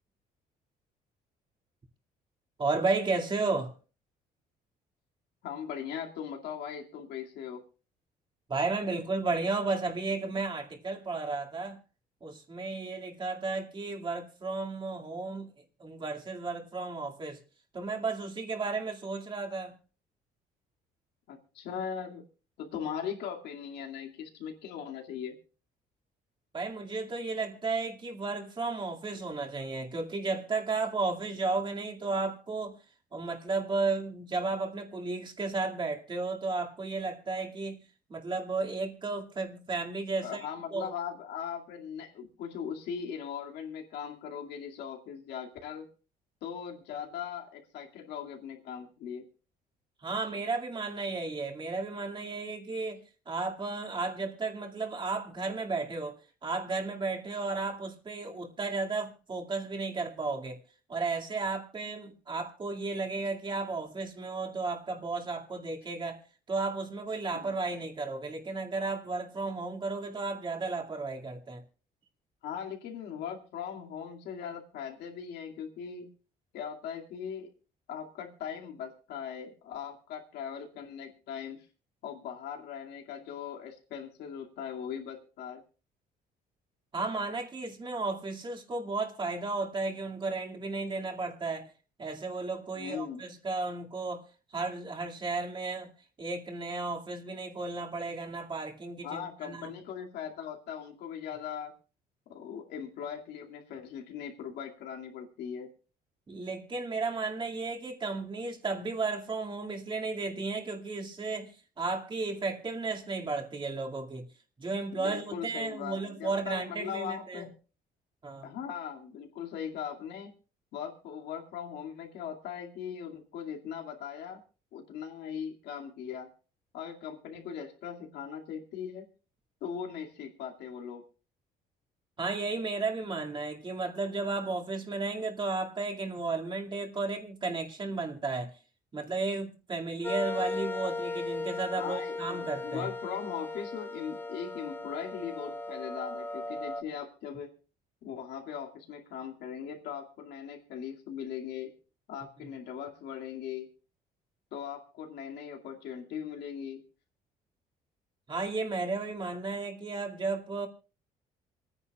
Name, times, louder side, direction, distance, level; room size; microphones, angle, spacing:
voice 1, 2.6-3.7 8.5-11.8 12.2-15.5 15.8-17.4 17.7-19.8 26.5-32.8 33.1-37.8 38.1-40.9 50.0-60.6 60.9-66.2 66.5-71.6 86.9-91.7 92.0-94.2 94.5-95.9 96.2-99.7 106.3-114.3 114.6-117.5 118.2-118.5 132.2-138.5 138.9-142.9 158.3-160.7, right 3 dB, 30° right, 2.3 m, -33 dB
voice 2, 5.4-7.6 21.3-22.2 22.6-25.4 40.2-45.9 46.4-49.3 67.3-67.6 72.4-76.1 76.5-77.5 77.9-81.7 82.0-85.6 92.8-93.2 99.0-101.7 102.3-105.7 114.9-117.5 118.4-120.3 120.7-124.4 124.7-126.3 126.7-129.0 129.6-131.0 141.8-147.5 148.0-151.7 152.1-153.7 154.5-156.8, left 8 dB, 80° left, 2.4 m, -39 dB
sound 1, 140.0-146.8, left 3 dB, 10° left, 0.7 m, -37 dB
27.0 x 9.8 x 2.4 m
cardioid pair, 110°, 17 cm